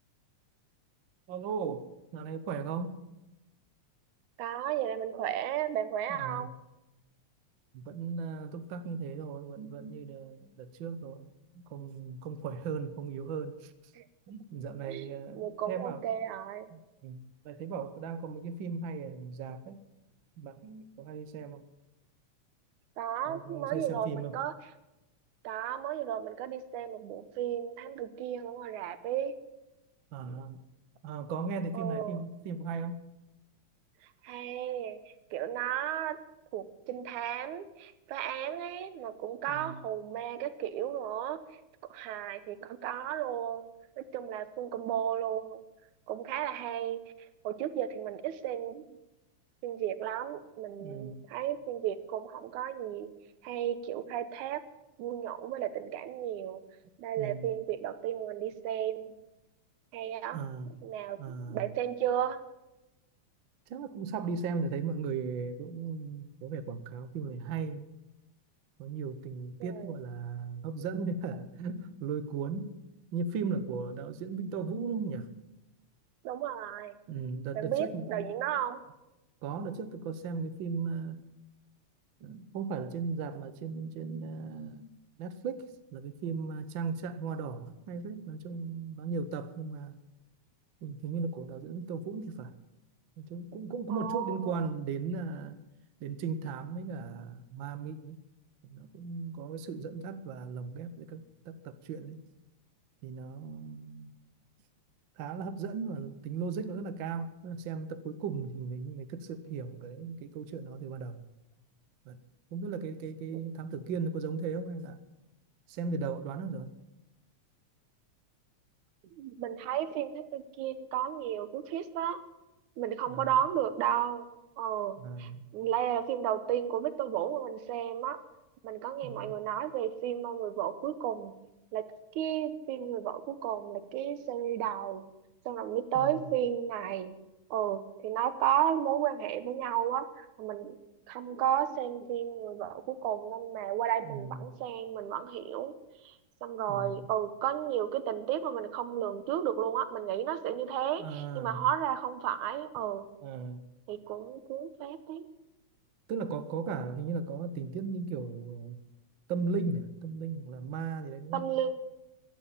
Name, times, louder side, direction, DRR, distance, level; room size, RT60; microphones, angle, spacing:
voice 1, 1.3-3.0 6.1-6.5 7.7-11.3 11.5-13.7 14.3-16.0 16.7-19.8 20.4-21.6 23.3-24.4 30.1-30.6 31.0-33.0 39.5-39.8 50.8-51.3 57.2-57.5 60.3-60.8 61.2-61.7 63.7-67.9 68.8-72.8 73.1-75.3 77.1-78.3 79.4-81.2 82.2-84.9 85.2-85.7 85.9-89.9 90.8-92.6 93.2-95.6 96.0-98.2 98.6-102.2 103.0-104.2 105.2-111.2 112.0-112.2 112.5-115.0 115.7-116.7 123.1-123.3 125.0-125.5 129.0-129.4 135.9-136.3 144.0-144.5 146.7-147.1 151.0-151.7 153.2-153.6 156.1-158.8 159.3-161.5, right 5 dB, 65° right, 10 dB, 1.3 m, -37 dB
voice 2, 4.4-6.5 14.0-14.1 14.9-15.1 15.4-16.7 23.0-24.5 25.4-29.3 31.7-32.2 34.2-35.0 35.3-36.2 36.5-41.4 41.9-43.7 44.0-45.6 46.1-47.0 47.4-48.8 49.6-53.1 53.4-54.6 55.0-56.6 57.0-59.1 59.9-60.4 60.8-61.2 61.5-62.4 69.6-69.7 76.2-76.9 77.6-78.8 93.9-94.4 119.2-122.2 122.8-124.3 124.6-128.2 128.6-131.3 131.7-131.9 132.2-135.0 135.5-137.1 137.5-140.8 141.1-145.7 146.1-146.2 146.4-153.1 153.9-155.3 161.3-161.8, right 10 dB, 90° right, 12 dB, 2.4 m, -33 dB
15.5 x 11.0 x 7.3 m, 0.96 s
omnidirectional pair, 3.3 m